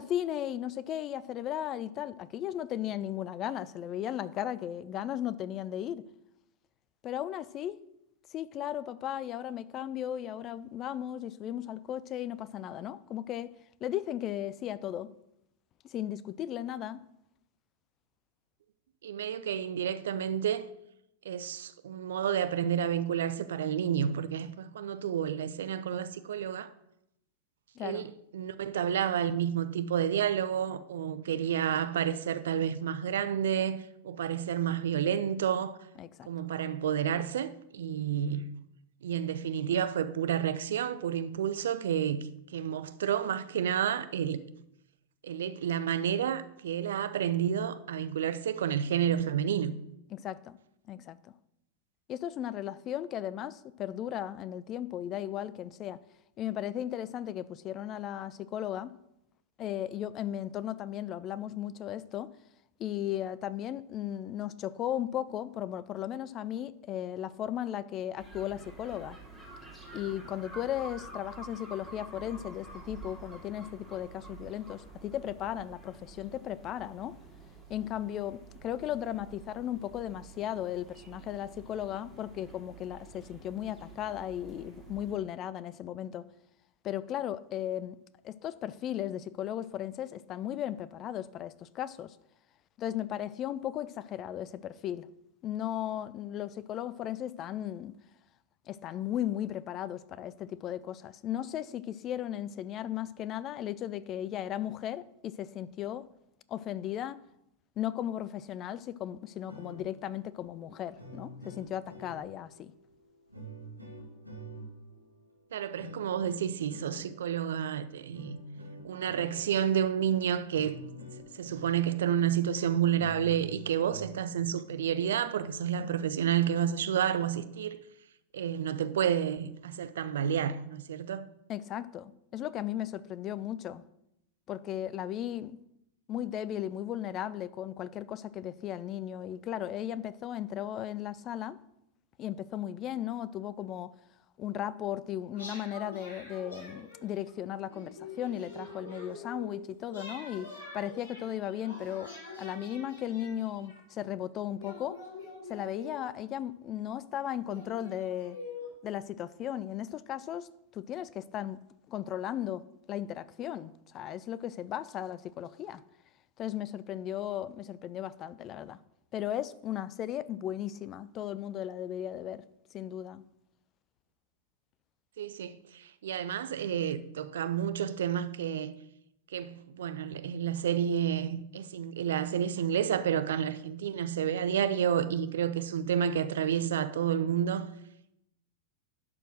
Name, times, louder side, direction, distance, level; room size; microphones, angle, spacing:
voice 1, 0.0-6.1 7.0-7.8 8.3-13.5 13.8-15.1 15.9-17.0 27.8-28.1 36.0-36.3 50.1-50.6 50.9-51.3 52.1-56.0 56.4-59.0 59.6-62.3 62.8-69.2 69.9-77.2 77.7-86.3 86.8-88.0 88.2-92.2 92.8-95.1 95.4-97.9 98.7-106.1 106.5-107.2 107.8-112.7 131.5-133.8 134.5-135.6 136.1-141.6 142.2-143.9 144.4-152.1 152.4-155.0 155.5-158.4 158.8-160.5 160.7-161.6 161.9-165.8 166.4-168.8 169.1-172.4 172.7-173.2, left 11 dB, 35° left, 0.4 m, -36 dB
voice 2, 19.0-20.7 21.3-26.7 27.8-35.8 36.3-38.5 39.0-44.4 45.2-49.7 115.5-118.4 118.8-120.8 121.3-127.8 128.3-131.3 175.2-178.8 179.3-187.7, right 9 dB, 60° right, 0.4 m, -30 dB
sound 1, 68.2-85.1, right 3 dB, ahead, 2.7 m, -49 dB
sound 2, 109.3-124.5 124.9-125.0 125.3-127.5, equal, 90° left, 2.3 m, -48 dB
sound 3, 145.3-147.3 147.7-149.6 149.9-153.8 154.6-156.3 157.0-157.1 157.5-158.7, left 3 dB, 65° left, 3.4 m, -45 dB
11.5 x 4.5 x 6.1 m
figure-of-eight pair, 90°, 0 cm